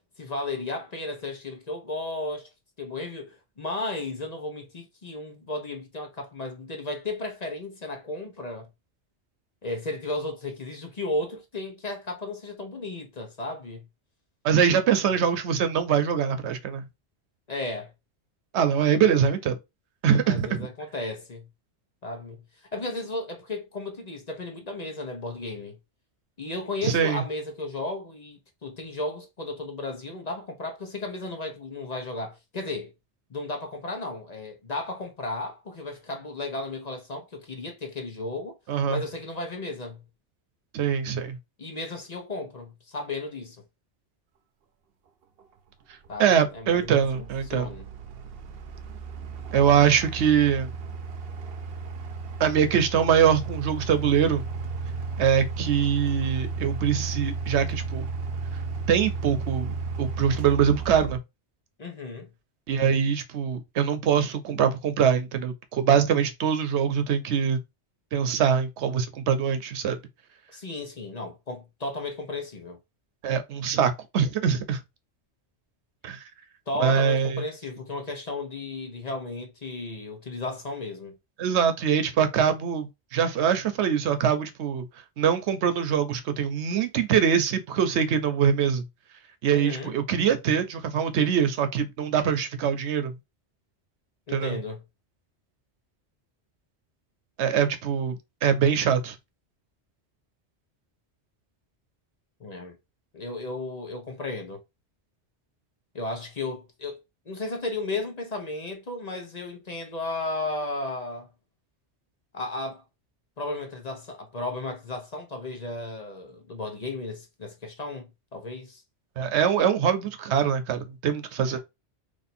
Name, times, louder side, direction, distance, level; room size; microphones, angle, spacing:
voice 1, 0.2-2.5 2.8-8.7 9.6-13.8 17.5-17.9 19.1-19.2 20.2-21.4 22.0-22.4 22.7-25.8 26.4-32.9 33.3-38.6 38.9-40.0 41.6-43.6 46.1-47.0 47.5-47.9 61.8-62.3 70.5-72.8 76.7-81.2 89.5-90.0 94.3-94.8 102.4-102.8 103.1-104.6 105.9-107.0 107.3-111.3 112.3-112.8 113.4-118.8 121.4-121.6, left 2 dB, 40° left, 0.8 m, -34 dB
voice 2, 14.4-16.8 18.5-19.6 20.0-20.7 26.8-27.2 38.7-39.0 40.7-41.4 46.2-47.7 49.5-50.7 52.4-54.4 55.2-58.1 58.9-61.2 62.7-67.6 68.1-70.0 73.2-74.8 76.0-76.2 76.8-77.4 81.4-84.8 85.2-88.8 89.4-93.1 94.3-94.6 97.4-99.2 119.2-121.6, right 8 dB, 85° right, 0.9 m, -23 dB
Old Metal Table Fan Switch On & Off, 45.4-45.5 46.1-61.2, right 4 dB, 65° right, 0.8 m, -34 dB
3.1 x 2.6 x 4.2 m
omnidirectional pair, 1.1 m